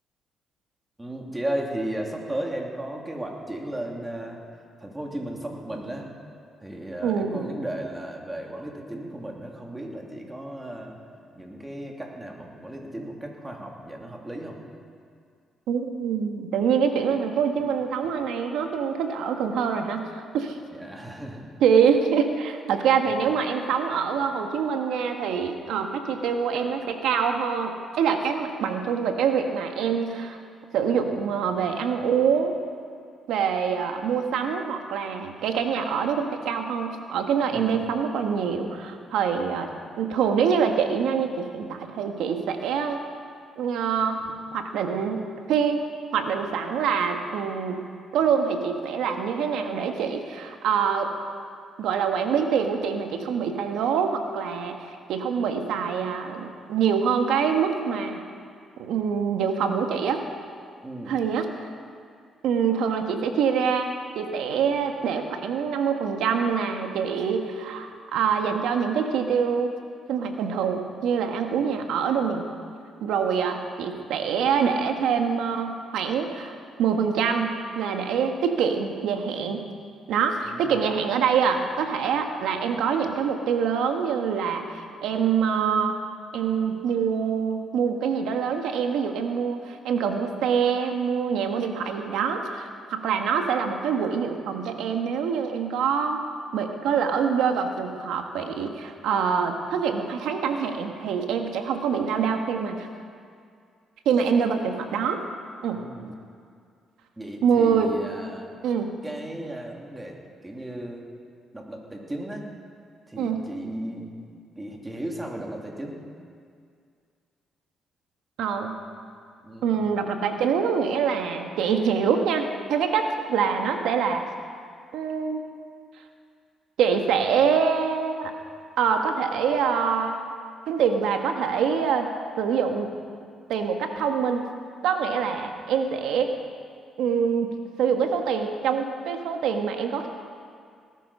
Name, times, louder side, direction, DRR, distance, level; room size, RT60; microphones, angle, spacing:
voice 1, 1.0-4.4 4.8-6.1 6.6-11.0 11.3-14.6 20.7-21.4 37.5-37.9 60.8-61.2 71.6-71.8 80.4-80.9 105.7-106.1 107.2-108.5 109.0-111.1 111.5-112.5 113.1-114.1 114.6-116.0 119.4-119.8, right 1 dB, 15° right, 0 dB, 2.7 m, -35 dB
voice 2, 7.0-7.5 15.7-20.6 21.6-30.4 30.7-32.5 33.3-39.7 40.0-43.0 43.6-44.2 44.5-45.2 45.5-45.8 46.1-47.8 48.1-51.1 51.8-54.8 55.1-58.2 58.8-60.2 61.1-61.5 62.4-69.7 70.1-72.5 73.0-76.5 76.8-79.6 80.1-86.0 86.3-96.2 96.5-102.9 104.0-105.2 105.6-105.8 107.4-107.9 108.6-108.9 113.2-113.4 118.4-118.7 119.6-124.2 124.9-125.4 126.8-128.3 128.8-130.2 130.7-132.1 132.4-132.9 133.5-134.4 134.8-136.3 137.0-137.5 137.8-140.1, right 6 dB, 85° right, 5 dB, 1.4 m, -25 dB
19.0 x 13.0 x 5.6 m, 2.2 s
cardioid pair, 90°, 0 cm